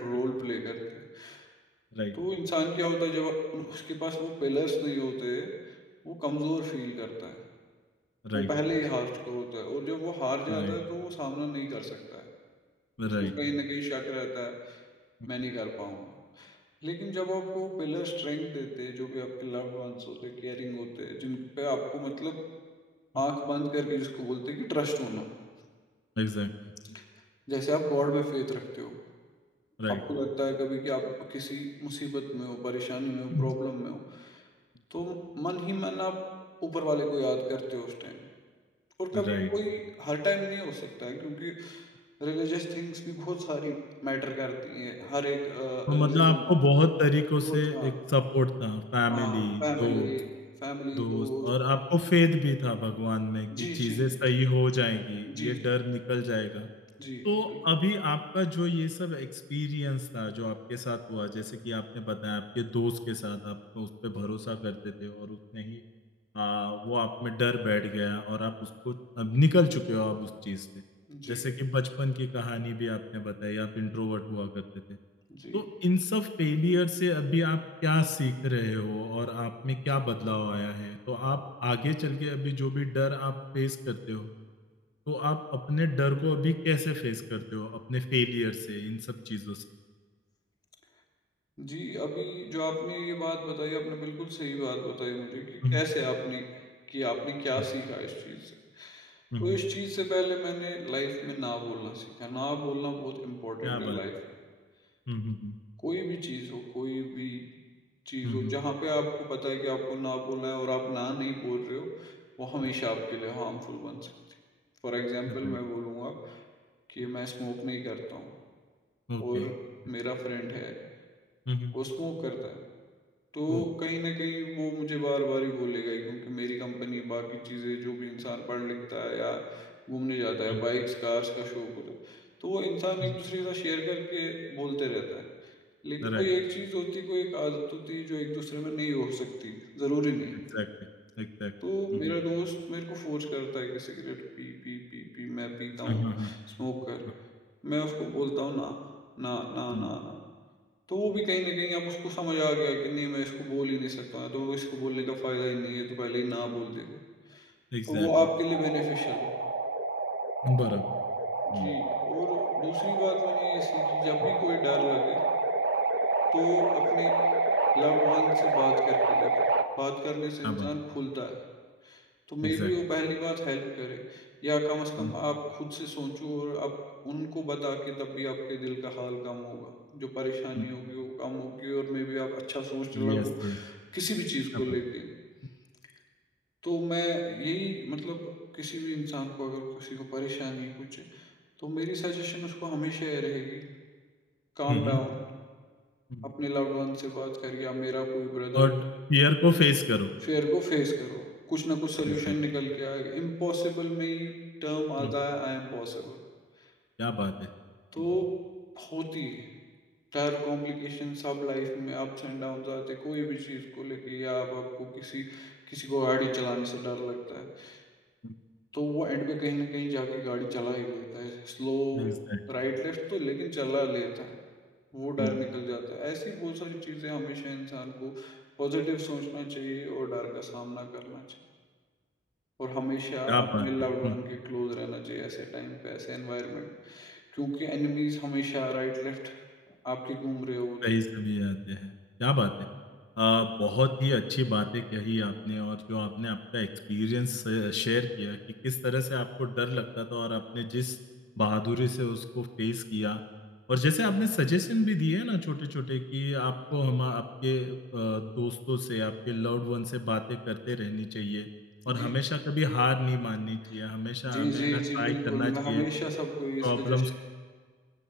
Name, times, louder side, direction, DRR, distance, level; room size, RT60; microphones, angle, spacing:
voice 1, 0.0-1.5 2.1-5.8 6.0-7.4 8.3-12.2 13.2-14.8 15.3-22.4 23.1-25.3 26.9-27.0 27.5-29.0 30.1-34.4 34.9-36.1 36.6-38.1 39.0-41.9 42.2-43.7 44.0-46.5 47.4-47.9 49.1-50.2 50.6-51.5 53.5-54.0 55.3-55.6 57.0-57.2 71.1-71.4 75.3-75.6 91.6-96.6 96.9-104.1 105.8-107.4 108.1-114.1 114.8-116.4 116.9-118.3 119.2-119.5 119.8-120.7 121.7-122.6 123.3-135.5 135.8-140.4 141.6-147.0 147.6-148.9 149.2-150.2 150.9-157.0 157.3-157.5 157.9-159.5 161.5-165.2 166.3-167.3 167.7-169.3 169.8-171.4 171.8-172.0 172.3-176.7 177.0-185.1 186.6-191.3 191.6-193.7 194.6-195.1 196.4-198.7 200.2-204.3 204.6-206.2 207.9-208.3 208.8-209.5 210.1-217.8 218.7-222.2 222.5-224.3 224.9-231.2 232.6-239.4 239.7-240.8 261.9-262.1 263.6-263.8 264.2-267.1, equal, 25° left, 2 dB, 2.8 m, -33 dB
voice 2, 13.0-13.3 26.2-26.5 29.8-30.0 33.3-33.5 39.1-39.5 45.9-50.1 50.9-56.7 57.2-65.8 66.3-70.7 71.3-74.6 75.5-84.3 85.1-89.6 95.6-95.8 99.3-99.6 103.6-104.0 105.1-105.6 108.2-108.5 115.3-115.6 119.1-119.5 121.5-121.8 123.5-123.6 130.5-130.6 133.0-133.1 136.0-136.3 140.5-140.7 141.2-141.5 141.9-142.1 145.8-146.3 149.7-149.9 157.7-158.1 160.4-160.8 161.5-161.7 170.4-170.7 172.4-172.7 175.0-175.1 180.6-180.7 182.9-183.6 194.7-195.0 196.1-196.2 198.5-198.8 199.1-200.1 202.1-202.3 205.0-205.1 207.0-207.5 218.2-218.3 221.9-222.4 225.2-225.4 233.3-233.7 234.0-234.2 240.8-241.9 242.2-242.5 243.2-248.4 248.6-251.0 251.4-253.2 253.7-261.5 261.9-265.9 266.6-267.1, left 2 dB, 85° left, 8 dB, 1.3 m, -29 dB
sound 1, 158.5-169.6, right 3 dB, 80° right, 1.3 m, -27 dB
23.5 x 22.0 x 8.4 m, 1.5 s
head